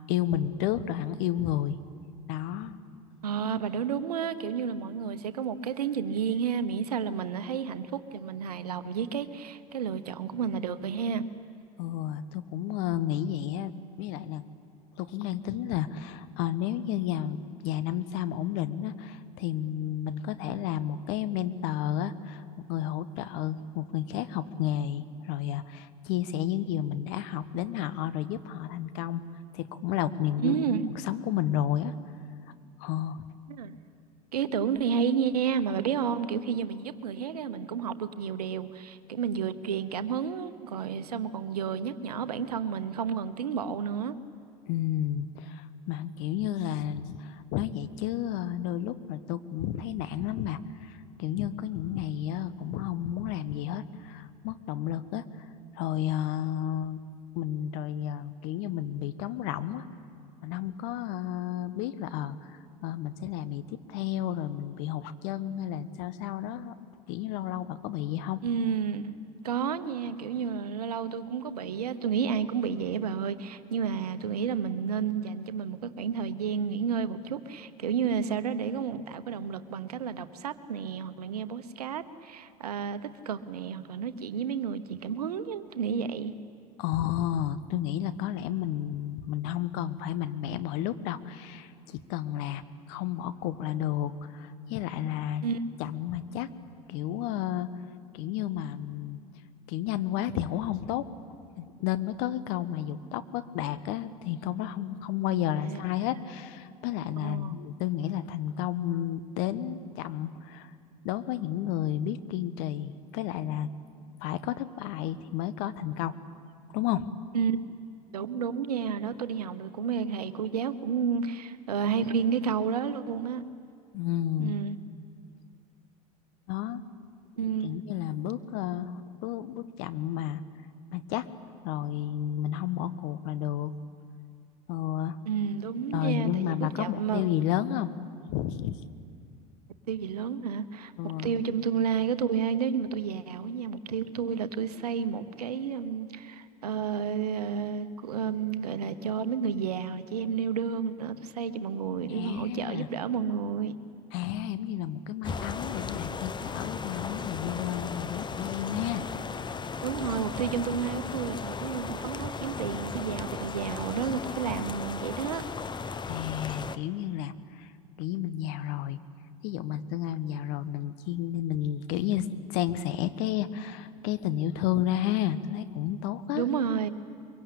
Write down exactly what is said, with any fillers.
yêu mình trước rồi hẵng yêu người. Đó. Ờ, bà nói đúng á, kiểu như là mọi người sẽ có một cái tiến trình riêng ha, miễn sao là mình thấy hạnh phúc và mình hài lòng với cái cái lựa chọn của mình là được rồi ha. Ừ, tôi cũng uh, nghĩ vậy á, với lại là tôi cũng đang tính là uh, nếu như vào vài năm sau mà ổn định á, thì mình có thể làm một cái mentor á, một người hỗ trợ một người khác học nghề, rồi uh, chia sẻ những gì mà mình đã học đến họ, rồi giúp họ thành công, thì cũng là một niềm vui ừ. cuộc sống của mình rồi á. Ờ. Cái ý tưởng thì hay nha, mà bà biết không, kiểu khi như mình giúp người khác á, mình cũng học được nhiều điều, kiểu mình vừa truyền cảm hứng, rồi xong còn vừa nhắc nhở bản thân mình không ngừng tiến bộ nữa. Ừ, mà kiểu như là nói vậy chứ đôi lúc rồi tôi cũng thấy nản lắm bà, kiểu như có những ngày cũng không muốn làm gì hết, mất động lực á, rồi uh, mình rồi uh, kiểu như mình bị trống rỗng á, mình không có uh, biết là ờ uh, À, mình sẽ làm gì tiếp theo, rồi mình bị hụt chân hay là sao sao đó, kiểu như lâu lâu bà có bị vậy không? Ừ, có nha, kiểu như là lâu lâu tôi cũng có bị á, tôi nghĩ ai cũng bị vậy bà ơi, nhưng mà tôi nghĩ là mình nên dành cho mình một cái khoảng thời gian nghỉ ngơi một chút, kiểu như là sau đó để có một tạo cái động lực bằng cách là đọc sách nè, hoặc là nghe podcast uh, tích cực nè, hoặc là nói chuyện với mấy người truyền cảm hứng á, tôi nghĩ vậy. Ồ, tôi nghĩ là có lẽ mình mình không cần phải mạnh mẽ mọi lúc đâu, chỉ cần là không bỏ cuộc là được, với lại là ừ. chậm mà chắc, kiểu uh, kiểu như mà kiểu nhanh quá thì cũng không tốt, nên mới có cái câu mà dục tốc bất đạt á, thì câu đó không không bao giờ là sai hết. Với lại là tôi nghĩ là thành công đến chậm đối với những người biết kiên trì, với lại là phải có thất bại thì mới có thành công, đúng không? Ừ. Đúng đúng nha, đó tôi đi học rồi cũng nghe thầy cô giáo cũng uh, hay khuyên cái câu đó luôn á. Ừ. ừ. Đó, ừ. kiểu như là bước uh, bước bước chậm mà mà chắc, rồi mình không bỏ cuộc là được. Ừ, ừ đúng rồi, nha. Nhưng mà bà có mục tiêu gì lớn không? Mục tiêu gì lớn hả? Ừ. Mục tiêu trong tương lai của tôi ha, nếu như mà tôi giàu nha, mục tiêu của tôi là tôi xây một cái um, Uh, um, gọi là cho mấy người già, chị em neo đơn nữa, tôi xây cho mọi người để yeah. hỗ trợ giúp đỡ mọi người. À, em như là một cái máy ấm để là ở nha. Đúng rồi, mục tiêu trong tương lai của tôi là tôi phấn đấu kiếm tiền, khi giàu thì giàu, đó là tôi phải làm vậy đó. À, kiểu như là kiểu như mình giàu rồi, ví dụ mình tương lai mình giàu rồi, mình chuyên mình kiểu như san sẻ cái cái tình yêu thương ra ha, tôi thấy cũng tốt á. Đúng rồi.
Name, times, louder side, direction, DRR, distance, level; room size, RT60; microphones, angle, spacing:
voice 1, 0.1-1.8 2.3-2.8 11.8-13.7 14.0-14.4 15.0-29.2 29.5-31.9 32.8-33.2 44.7-55.2 55.7-57.0 57.3-59.8 60.4-62.4 62.8-68.4 86.8-92.6 92.9-95.4 95.8-96.5 96.9-97.7 98.1-99.2 99.7-101.0 101.6-110.7 111.0-113.7 114.2-116.2 116.7-117.1 123.9-124.6 126.5-126.8 127.6-130.4 130.9-131.3 131.6-133.7 134.7-135.2 135.9-137.9 138.3-138.8 141.0-141.3 152.1-152.9 154.1-159.0 166.1-167.7 168.0-169.0 169.4-176.4, left 11 dB, 60° left, 13 dB, 1.1 m, -32 dB
voice 2, 3.2-11.3 30.4-30.9 33.5-33.8 34.3-44.2 68.4-69.2 69.4-86.4 95.4-95.6 105.6-105.8 107.2-107.6 117.3-117.6 118.1-123.4 124.4-124.8 127.4-127.8 135.3-137.3 139.9-153.7 159.8-165.5 176.3-176.9, right 7 dB, 80° right, 12 dB, 1.0 m, -31 dB
sound 1, 155.2-166.8, left 5 dB, 25° left, 0.9 m, -36 dB
23.5 x 23.0 x 8.6 m, 2.2 s
hypercardioid pair, 70°, 20 cm